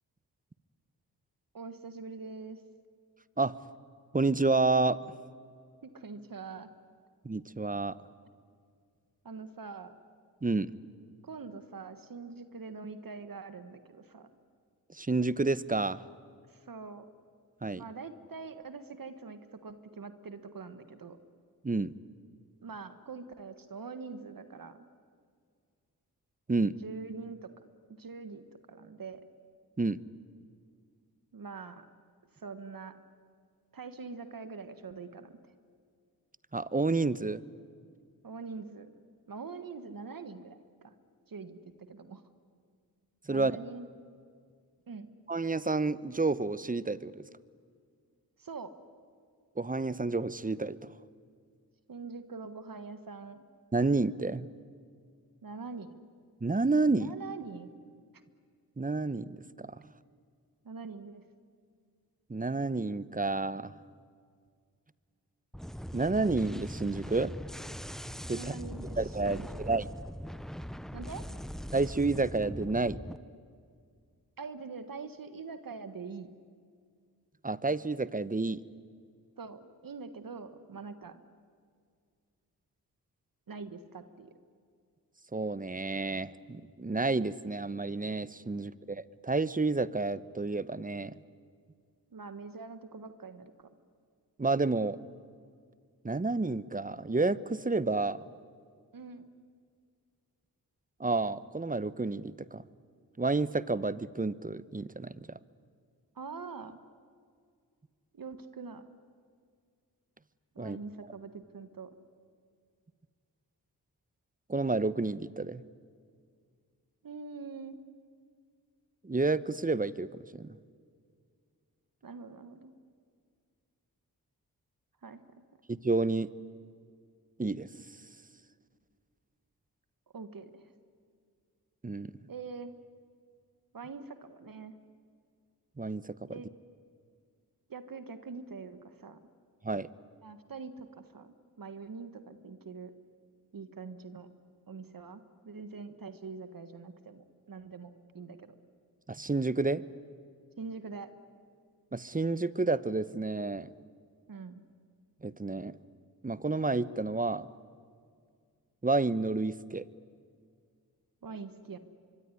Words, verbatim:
お久しぶりです。あ、こんにちは。こんにちは。こんにちは。あのさ、うん。今度さ、新宿で飲み会があるんだけどさ、新宿ですか？そう、まあはい。大体私がいつも行くとこって決まってるとこなんだけど、うん。まあ今回はちょっと大人数だからうん。じゅうにんとかじゅうにんとかなんで、うん。まあそんな大衆居酒屋ぐらいがちょうどいいかなみたいあ、大人数。な。大人数。まあ大人数しちにんぐらいか。じゅうにんって言ったけども。それは、しちにん。うん。ご飯屋さん情報を知りたいってことですか？そう。ご飯屋さん情報を知りたいと。新宿のご飯屋さん何人って？ しちにん。なな 人。しちにん。ななにんですか？ しちにんです。なな 人か。ななにんで新宿で、大衆居しちにん。酒屋でない。なんで？大衆居酒屋でない。あ、いや、じゃ大衆居酒屋でいい。あ、大衆居酒屋でいい。そう、いいんだけど、まあなんか、ないですかっていう。そうね。ないですね、あんまりね、新宿で。大衆居酒屋といえばね。まあメジャーなとこばっかりになるか。まあでも、しちにんか。予約すれば、うん。ああ、この前ろくにんで行ったか。ワイン酒場ディプンといいんじゃないんじゃ。ああ、よう聞くな。ワイワイン。ン酒場でプンと。この前ろくにんで行ったで。うーん。予約すれば行けるかもしれない。なるほど、なるほど。はいはいはい。非常にいいです。OK です。うん。えー、ワイン酒場ね。ワイン酒場で。え、逆、逆にというかさ、はい。あ、ふたりとかさ、まあよにんとかで行けるいい感じのお店は全然大衆居酒屋じゃなくても何でもいいんだけど。あ、新宿で。新宿で。まあ、新宿だとですね、うん。えっとね、まあ、この前行ったのは、ワインのルイスケ。ワイン好きやん。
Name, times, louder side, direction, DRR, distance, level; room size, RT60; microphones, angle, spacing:
voice 1, 1.5-2.6 5.8-6.7 9.2-9.9 11.2-14.3 16.5-17.1 17.7-21.2 22.6-24.8 26.8-27.5 28.0-29.2 31.3-31.8 32.3-33.0 33.7-35.4 38.2-38.9 39.3-40.9 41.3-42.2 43.3-43.9 44.9-45.1 48.4-48.7 51.9-53.4 55.4-55.9 57.0-57.7 60.6-61.2 68.3-69.5 70.9-71.2 74.4-76.3 79.4-81.2 83.5-84.3 92.1-93.7 98.9-99.3 106.1-106.8 108.1-108.8 110.5-111.9 117.0-117.8 122.0-122.7 125.0-125.2 130.1-130.7 132.3-132.7 133.7-134.7 136.3-136.5 137.7-139.2 140.2-142.9 143.5-144.3 144.7-148.5 150.6-151.1 154.3-154.6 161.2-161.8, right 4 dB, 60° right, 10 dB, 1.5 m, -44 dB
voice 2, 4.1-5.0 7.2-8.0 10.4-10.7 14.9-16.0 17.6-17.8 21.6-21.9 26.5-26.8 29.8-30.0 36.5-37.4 43.3-43.5 45.3-47.2 49.6-50.9 53.7-54.4 56.4-57.1 58.8-59.8 62.3-63.7 65.9-67.3 68.3-68.5 69.0-69.9 71.7-73.0 77.4-78.6 85.3-91.2 94.4-95.0 96.0-98.2 101.0-102.6 103.2-105.3 110.6-110.8 114.5-115.6 119.0-120.6 125.7-126.3 127.4-127.7 131.8-132.1 135.8-136.1 139.6-139.9 149.1-149.8 151.9-153.7 155.2-155.8 156.2-157.5 158.8-159.8, right 3 dB, 20° right, 17 dB, 0.9 m, -30 dB
sound 1, 65.5-73.2, equal, ahead, 0.8 m, -41 dB
24.0 x 23.5 x 9.9 m, 2.1 s
cardioid pair, 45°, 39 cm